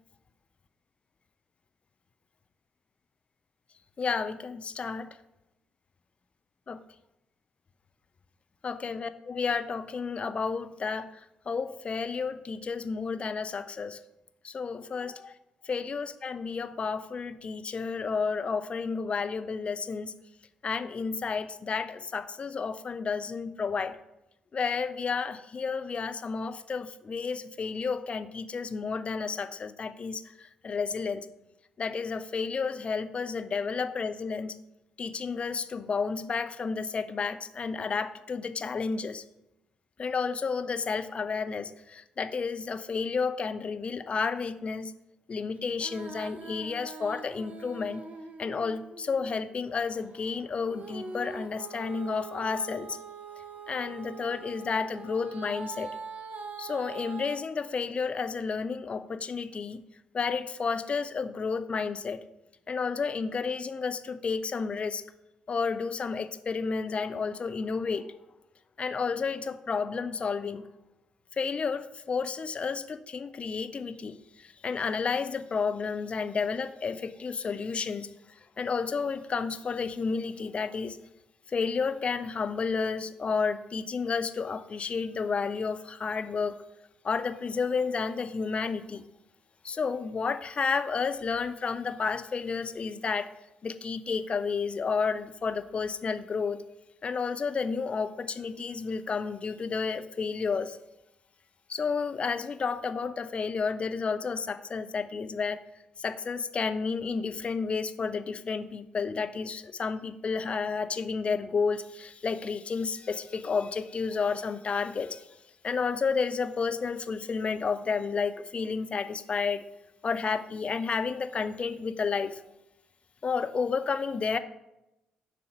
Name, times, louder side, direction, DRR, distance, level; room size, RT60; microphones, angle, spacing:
voice 1, 4.0-5.2 6.7-6.8 8.6-14.0 14.4-15.3 15.6-20.2 20.6-24.0 24.5-31.3 31.8-34.6 35.0-39.2 40.0-44.9 45.3-48.0 48.4-53.0 53.7-56.0 56.6-59.8 60.1-62.2 62.7-65.0 65.5-68.1 68.8-70.6 71.4-78.1 78.6-81.0 81.5-86.6 87.0-89.0 89.6-93.3 93.6-96.6 97.0-100.8 101.7-105.6 106.0-115.3 115.6-119.6 120.0-122.4 123.2-124.4, left 5 dB, 35° left, 11 dB, 0.4 m, -31 dB
Female singing, 45.7-49.5 50.7-57.4, right 5 dB, 45° right, 0.5 m, -43 dB
7.2 x 2.7 x 5.4 m, 0.91 s
figure-of-eight pair, 40°, 3 cm